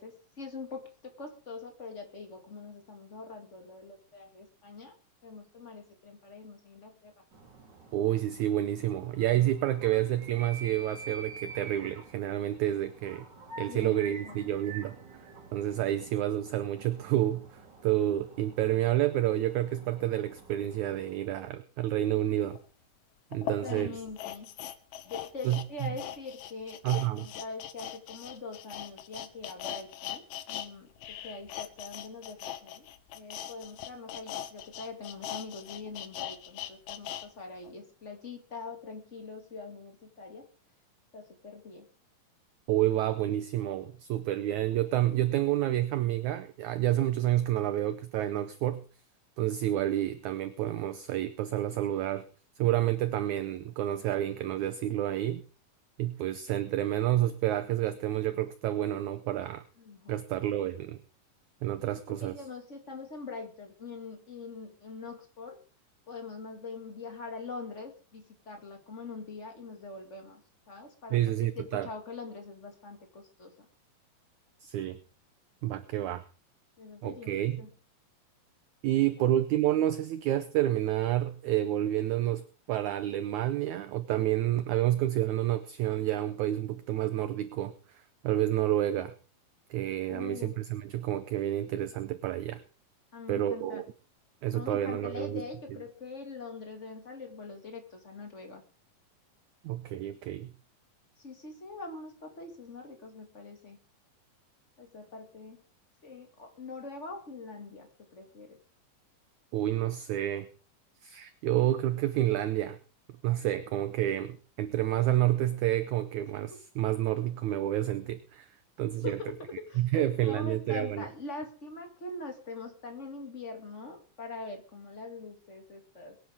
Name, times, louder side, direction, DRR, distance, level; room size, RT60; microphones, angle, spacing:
voice 1, 0.0-5.0 5.2-7.2 13.7-14.5 23.6-24.5 25.0-32.9 33.1-40.5 41.1-41.9 46.9-47.1 59.8-60.2 61.9-65.6 66.1-70.4 70.7-73.7 76.8-77.7 90.1-90.6 93.1-93.8 94.5-98.6 101.2-103.8 104.8-105.6 106.0-108.6 119.0-126.2, left 3 dB, 25° left, 4 dB, 1.9 m, -43 dB
sound 1, 7.3-21.3, right 3 dB, 35° right, 2.9 m, -48 dB
voice 2, 7.9-13.3 13.6-15.0 15.5-22.6 23.3-23.9 25.4-25.9 26.8-27.3 42.7-48.8 49.4-52.3 52.6-55.4 56.0-59.6 60.1-61.0 61.6-62.3 71.1-71.9 74.6-75.0 75.6-76.2 77.0-77.7 78.8-89.1 89.7-92.6 93.3-93.9 94.4-95.4 99.6-100.5 109.5-110.5 111.0-112.8 113.2-119.2 119.8-121.1, right 13 dB, 75° right, 11 dB, 1.9 m, -29 dB
sound 2, 22.6-22.7 23.3-30.7 31.0-37.3 37.6-37.7, left 11 dB, 80° left, 2.6 m, -40 dB
22.5 x 10.0 x 3.6 m, 0.36 s
omnidirectional pair, 4.0 m